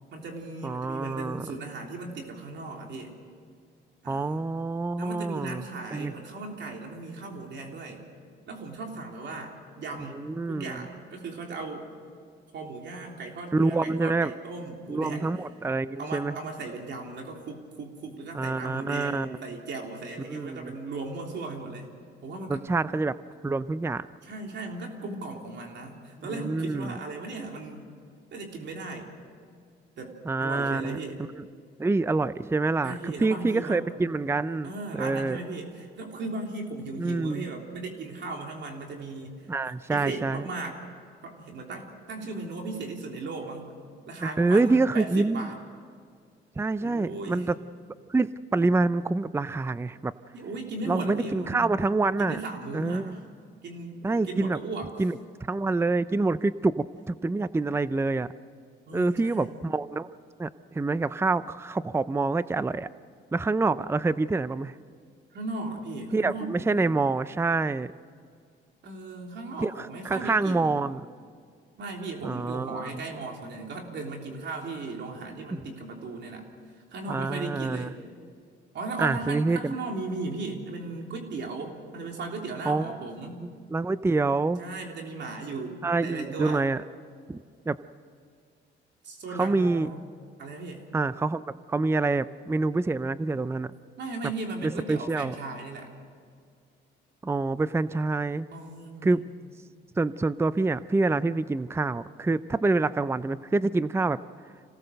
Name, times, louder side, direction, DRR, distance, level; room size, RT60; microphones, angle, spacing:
voice 1, 0.1-3.2 4.0-4.4 5.0-8.0 8.5-10.2 10.5-11.9 12.5-15.4 16.0-21.9 22.2-22.6 24.2-27.9 28.3-29.1 30.0-31.2 32.8-33.8 34.6-39.4 39.9-40.8 41.2-43.8 44.1-45.6 46.8-47.5 50.3-51.7 52.2-53.2 53.6-54.9 58.9-59.5 65.3-66.8 68.8-70.8 71.8-76.4 76.9-77.9 78.7-83.4 84.6-86.6 89.0-90.0 90.4-90.8 94.0-95.9 98.5-99.3 101.1-101.3, right 3 dB, 65° right, 1 dB, 3.5 m, -37 dB
voice 2, 0.6-1.4 4.1-5.6 5.9-6.1 10.1-10.8 13.5-14.3 14.9-16.3 18.3-19.3 20.3-20.8 22.5-23.2 23.4-24.1 26.3-27.0 30.3-31.0 31.4-31.5 31.8-34.7 35.0-35.4 37.0-37.5 39.5-40.5 44.2-45.5 46.6-47.6 48.1-50.1 50.9-52.4 52.7-53.2 54.0-54.6 55.0-55.1 55.5-58.3 58.9-60.1 60.4-62.9 63.3-64.7 66.1-67.9 69.6-71.0 72.2-73.0 77.1-77.9 79.0-79.8 82.7-83.0 83.7-84.6 85.8-86.8 87.3-87.8 89.4-89.9 90.9-93.7 94.6-95.3 97.2-98.5 99.0-99.2 100.0-104.2, right 3 dB, 15° right, 15 dB, 0.5 m, -26 dB
26.0 x 17.5 x 6.7 m, 2.1 s
cardioid pair, 90°, 20 cm